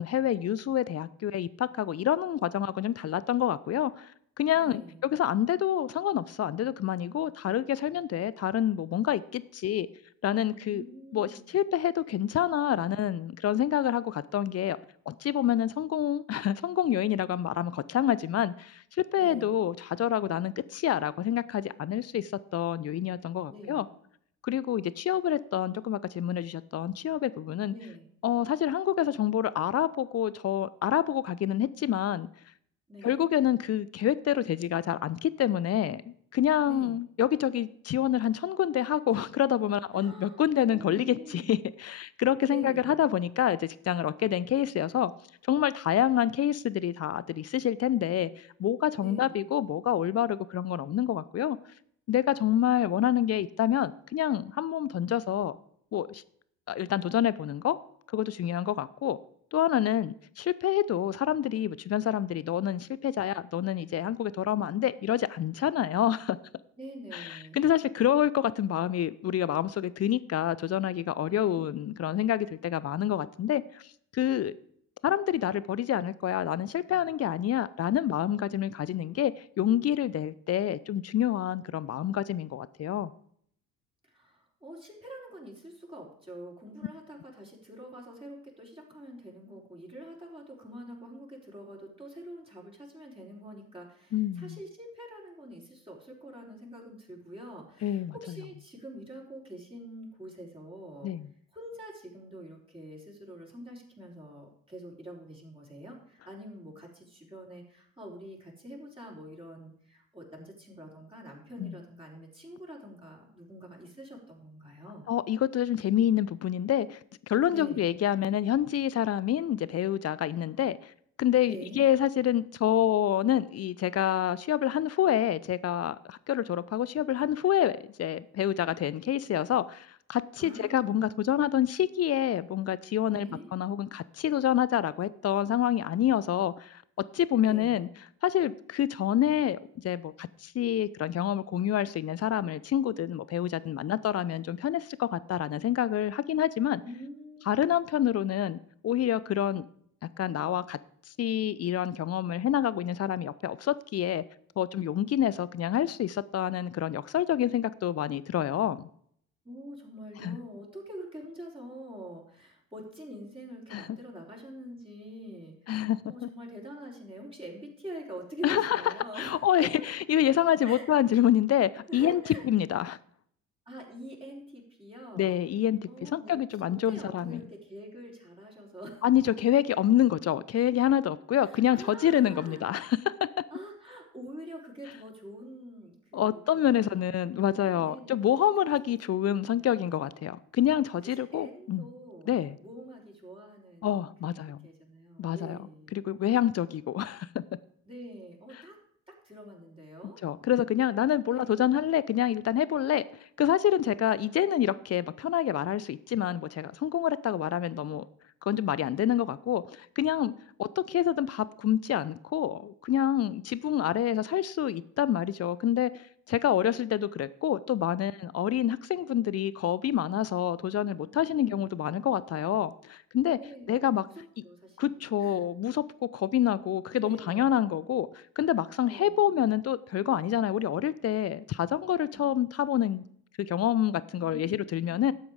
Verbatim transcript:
해외 유수의 대학교에 입학하고 이러는 과정하고는 좀 달랐던 것 같고요. 그냥 네. "여기서 안 돼도 상관없어. 안 돼도 그만이고 다르게 살면 돼. 다른 뭐 뭔가 있겠지."라는 그 뭐 음. '실패해도 괜찮아.'라는 그런 생각을 하고 갔던 게 어찌 보면은 성공 성공 요인이라고 말하면 거창하지만 네. '실패해도 좌절하고 나는 끝이야.'라고 생각하지 않을 수 있었던 요인이었던 것 같고요. 네. 그리고 이제 취업을 했던 쪼끔 아까 질문해 주셨던 취업의 부분은 네. 어 사실 한국에서 정보를 알아보고 저 알아보고 가기는 했지만 네. 결국에는 그 계획대로 되지가 잘 않기 때문에 네. 그냥 여기저기 지원을 한 천 군데 하고 그러다 보면 언 '몇 군데는 오. 걸리겠지.' 그렇게 생각을 네. 하다 보니까 이제 직장을 얻게 된 케이스여서 정말 다양한 케이스들이 다들 있으실 텐데 뭐가 네. 정답이고 뭐가 올바르고 그런 건 없는 것 같고요. 내가 정말 원하는 게 있다면 그냥 한 몸 던져서 뭐 시 아 일단 도전해 보는 거 그것도 중요한 것 같고 또 하나는 실패해도 사람들이 뭐 주변 사람들이 "너는 실패자야. 너는 이제 한국에 돌아오면 안 돼." 이러지 않잖아요. 근데 네네. 사실 그럴 것 같은 마음이 우리가 마음속에 드니까 도전하기가 어려운 그런 생각이 들 때가 많은 것 같은데 그 '사람들이 나를 버리지 않을 거야. 나는 실패하는 게 아니야.'라는 마음가짐을 가지는 게 용기를 낼 때 좀 중요한 그런 마음가짐인 것 같아요. 어 실패라는 건 있을 수가 없죠. 공부를 하다가 다시 들어가서 새롭게 또 시작하면 되는 거고 일을 하다가도 그만하고 한국에 들어가도 또 새로운 잡을 찾으면 되는 거니까 음. 사실 실패라는 건 있을 수 없을 거라는 생각은 들고요. 네 맞아요. 혹시 지금 일하고 계신 곳에서 네. 혼자 지금도 이렇게 스스로를 성장시키면서 계속 일하고 계신 거세요? 아니면 뭐 같이 주변에 "아 우리 같이 해 보자." 뭐 이런 어 남자친구라든가 음. 남편이라든가 아니면 친구라든가 누군가가 있으셨던 건가요? 어 이것도 좀 재미있는 부분인데 결론적으로 네. 얘기하면은 현지 사람인 이제 배우자가 있는데 근데 네. 이게 사실은 저는 이 제가 취업을 한 후에 제가 학교를 졸업하고 취업을 한 후에 이제 배우자가 된 케이스여서 같이 제가 아. 뭔가 도전하던 시기에 뭔가 지원을 네. 받거나 혹은 "같이 도전하자."라고 했던 상황이 아니어서 어찌 네. 보면은 사실 그전에 이제 뭐 같이 그런 경험을 공유할 수 있는 사람을 친구든 뭐 배우자든 만났더라면 좀 편했을 것 같다라는 생각을 하긴 하지만 음. 다른 한편으로는 오히려 그런 약간 나와 같이 이런 경험을 해 나가고 있는 사람이 옆에 없었기에 더 좀 용기 내서 그냥 할 수 있었다는 그런 역설적인 생각도 많이 들어요. 오 정말요? 어떻게 그렇게 혼자서 멋진 인생을 이렇게 만들어 나가셨는지 어 정말 대단하시네요. 혹시 엠비티아이가 어떻게 되시나요? 어 예. 이거 예상하지 못한 질문인데 이엔티피입니다. 아 네. 이엔티피요? 이엔티피 어 뭐 성격이 좀 안 좋은 성격이 어떻게 사람이 그렇게 계획을 잘하셔서 아니죠. 계획이 없는 거죠. 계획이 하나도 없고요. 그냥 저지르는 겁니다. 아 오히려 그게 더 좋은 어떤 그거군요. 면에서는 맞아요. 좀 이엔티피. 모험을 하기 좋은 성격인 것 같아요. 그냥 사실 저지르고 음 N도 네. 모험하기 좋아하는 어 그 맞아요. 엠비티아이잖아요. 맞아요. 네. 그리고 외향적이고. 네. 어 딱, 딱 들어맞는데요. 그쵸. 그래서 그냥 "나는 몰라. 네. 도전할래. 그냥 일단 해 볼래." 그 사실은 제가 이제는 이렇게 막 편하게 말할 수 있지만 뭐 제가 성공을 했다고 말하면 너무 그건 좀 말이 안 되는 것 같고 그냥 어떻게 해서든 밥 굶지 않고 그냥 지붕 아래에서 살 수 있단 말이죠. 근데 제가 어렸을 때도 그랬고 또 많은 어린 학생분들이 겁이 많아서 도전을 못 하시는 경우도 많을 것 같아요. 근데 내가 네네. 막 이 무섭죠 사실. 그쵸. 무섭고 겁이 나고 그게 너무 네. 당연한 거고 근데 막상 해 네. 보면은 또 별거 아니잖아요. 우리 어릴 때 자전거를 처음 타 보는 그 경험 같은 걸 예시로 음. 들면은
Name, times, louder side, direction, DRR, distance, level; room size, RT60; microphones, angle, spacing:
voice 1, 0.0-4.1 4.4-4.8 5.1-9.9 10.2-10.8 11.1-14.8 15.1-18.8 19.1-23.8 24.4-27.7 28.2-32.3 33.0-36.0 36.3-45.1 45.5-51.6 52.1-55.5 55.9-56.2 56.7-57.8 58.1-59.2 59.5-66.4 67.1-73.8 74.1-74.5 75.0-83.1 94.1-94.6 97.8-98.1 101.0-101.3 111.6-111.7 115.1-117.0 117.3-120.9 121.2-136.8 137.1-137.9 138.2-139.6 139.8-146.8 147.5-149.7 150.0-150.8 151.2-154.2 154.6-158.9 160.2-160.4 163.7-164.0 165.7-166.3 168.4-168.8 169.2-173.0 175.2-177.4 179.0-183.0 186.1-191.8 192.3-192.6 193.8-194.7 195.2-195.6 195.9-197.4 200.2-203.0 203.4-208.0 208.4-209.6 210.0-210.3 210.6-223.4 223.7-224.1 224.8-233.1 233.4-235.1, left 11 dB, 35° left, 18 dB, 0.6 m, -27 dB
voice 2, 4.5-5.2 10.5-11.6 19.2-19.7 23.5-23.9 27.7-28.0 32.9-33.2 36.6-37.0 39.9-40.4 40.7-41.7 42.4-43.0 49.0-49.5 66.8-67.6 71.2-71.7 84.0-101.1 101.5-115.1 117.5-117.9 121.4-121.8 130.4-131.0 133.1-133.5 137.4-137.9 146.8-147.4 159.4-169.9 170.6-170.9 171.9-172.4 173.7-175.4 175.9-176.4 176.6-179.0 181.4-182.7 183.5-187.0 187.6-188.4 188.9-189.0 189.4-190.1 191.0-196.0 197.9-198.8 199.1-200.2 201.2-201.8 221.3-221.8 223.4-224.1 224.4-225.5 227.0-227.6 228.8-229.3 232.1-232.2 234.2-235.1, equal, 15° right, -2 dB, 4.6 m, -45 dB
12.5 x 7.8 x 5.0 m, 0.65 s
hypercardioid pair, 50°, 41 cm